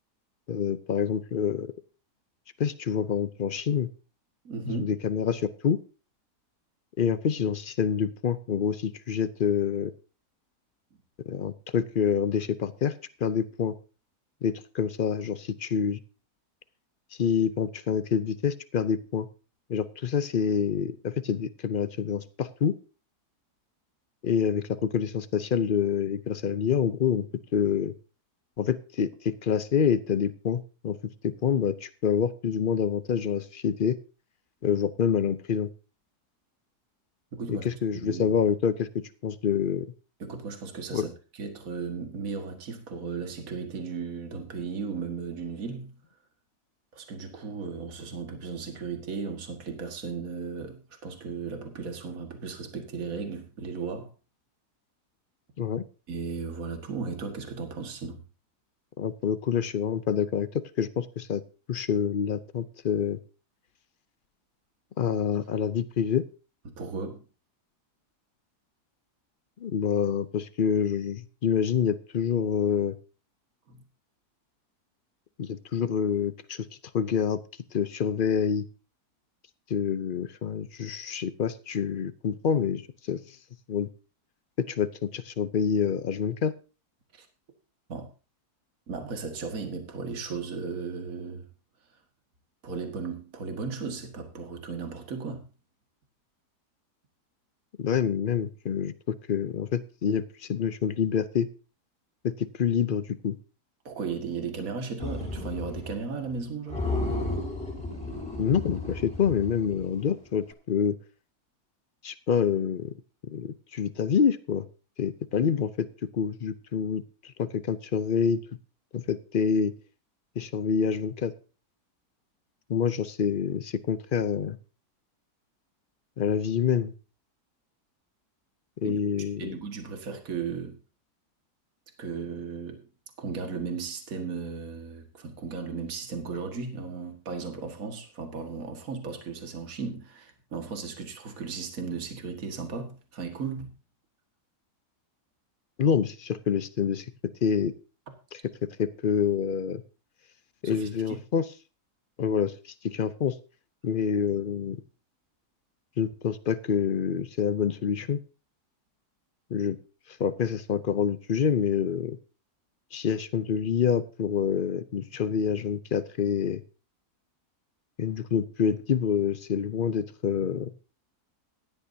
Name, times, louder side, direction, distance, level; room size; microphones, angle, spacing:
voice 1, 0.5-1.7 2.6-3.9 4.7-5.8 7.0-9.9 11.3-12.9 13.2-13.7 14.4-16.0 17.2-19.3 19.7-22.7 24.2-27.3 27.5-27.9 28.6-31.0 31.2-34.0 34.6-35.7 37.5-39.9 40.9-41.1 55.6-55.8 59.0-61.4 61.7-63.2 65.0-66.2 69.6-73.0 75.4-76.7 76.9-77.4 77.7-78.7 79.7-82.8 83.1-83.4 83.7-83.9 84.6-86.5 97.8-101.5 102.2-103.4 108.4-111.0 112.0-112.9 113.3-114.7 115.0-115.9 116.1-118.4 118.9-119.7 120.4-121.3 122.7-124.6 126.2-126.9 128.8-129.5 145.8-147.1 147.4-147.7 148.8-149.8 150.6-151.5 152.2-153.4 153.8-154.8 156.0-158.2 159.5-159.8 160.1-162.2 162.9-166.6 168.0-170.7, left 7 dB, 60° left, 0.5 m, -27 dB
voice 2, 4.4-4.9 37.4-37.7 38.0-38.3 40.2-45.9 46.9-54.1 56.1-58.2 66.8-67.2 73.7-73.8 87.1-87.3 87.9-88.1 88.9-91.5 92.6-95.5 103.9-106.8 128.8-129.0 129.4-130.8 132.0-132.8 133.2-143.7 150.6-151.2, right 5 dB, 55° right, 2.1 m, -36 dB
sound 1, 105.0-106.0 106.3-106.4 106.7-110.1, left 2 dB, 5° left, 4.2 m, -33 dB
16.5 x 11.5 x 2.7 m
omnidirectional pair, 1.7 m